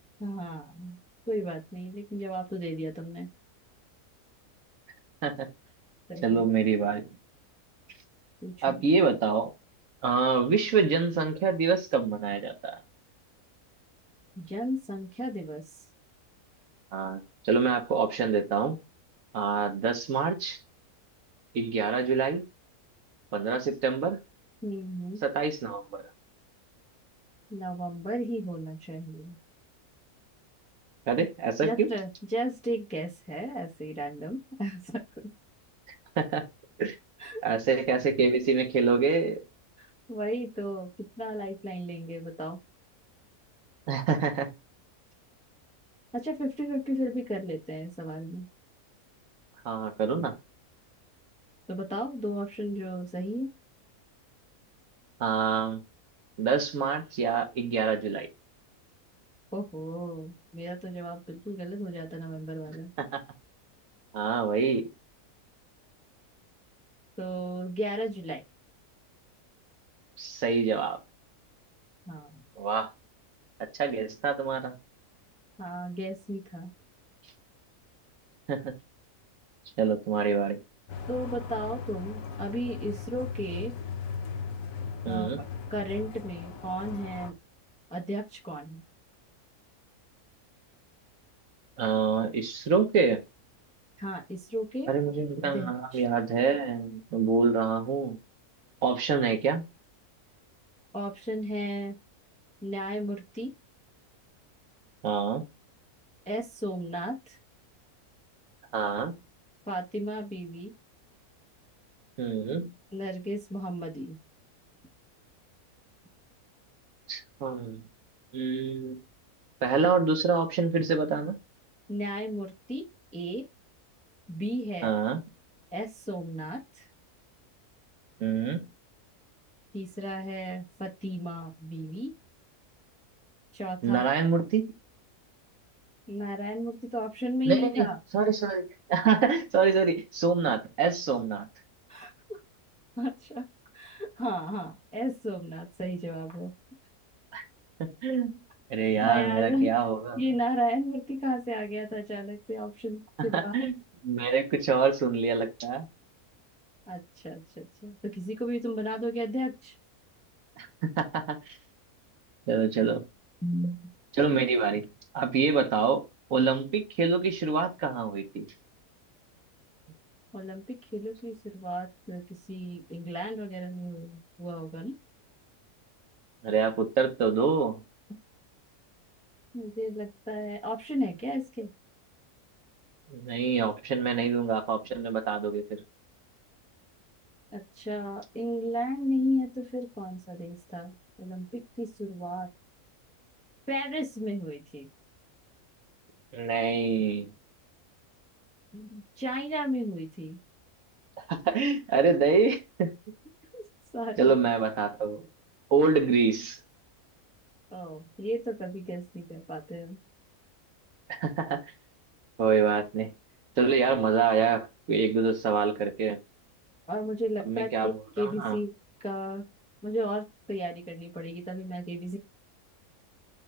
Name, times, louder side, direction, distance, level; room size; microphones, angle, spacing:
voice 1, 0.2-1.0 1.3-3.3 6.1-6.4 8.4-8.7 14.4-15.9 24.6-25.2 27.5-29.4 31.6-35.0 37.2-37.4 39.8-42.6 46.1-48.5 51.7-53.5 59.5-62.9 67.2-68.4 72.1-72.4 75.6-76.7 81.1-83.7 85.0-85.3 85.7-87.4 87.9-88.8 94.0-94.9 95.4-96.1 100.9-101.9 102.6-103.5 106.3-107.4 109.7-110.7 112.9-114.2 121.9-122.8 123.1-123.4 124.3-124.9 125.7-126.9 129.7-132.1 133.5-134.1 136.1-138.0 141.9-142.4 143.0-143.5 143.7-146.5 148.8-149.7 150.2-153.5 156.9-159.8 163.4-163.9 170.3-172.2 172.5-175.0 179.5-181.7 187.5-192.5 193.7-194.9 198.7-200.4 203.5-203.6 203.9-204.3 207.7-210.0 216.9-218.7 219.0-219.4 219.8-222.2, equal, 10° left, 0.4 m, -34 dB
voice 2, 6.2-7.1 8.6-9.5 10.0-12.8 16.9-18.8 19.3-20.6 21.5-22.4 23.3-24.2 25.2-26.0 31.1-31.9 36.2-36.4 36.8-37.0 37.4-39.4 43.9-44.5 49.6-50.4 55.2-55.8 56.4-58.3 63.1-63.2 64.1-64.8 70.2-71.0 72.6-72.9 73.7-74.7 78.5-78.7 79.8-80.6 85.0-85.4 91.8-93.2 94.9-98.2 98.8-99.6 105.0-105.4 108.7-109.2 112.2-112.7 117.1-117.8 118.3-119.0 119.6-121.4 124.8-125.2 128.2-128.6 133.8-134.7 137.5-137.9 138.1-141.5 147.3-147.4 147.8-148.4 148.7-150.2 153.3-153.7 154.0-155.9 160.6-160.7 161.0-161.6 162.5-163.0 164.2-166.0 166.3-168.5 176.4-177.8 183.1-185.8 196.3-197.3 201.3-202.9 204.2-205.3 205.7-206.6 211.1-211.6 212.4-213.1 213.6-216.2 217.5-217.9 218.2-218.6, right 5 dB, 65° right, 1.2 m, -26 dB
sound 1, 80.9-87.3, left 6 dB, 70° left, 1.1 m, -37 dB
6.5 x 2.2 x 2.9 m
omnidirectional pair, 1.6 m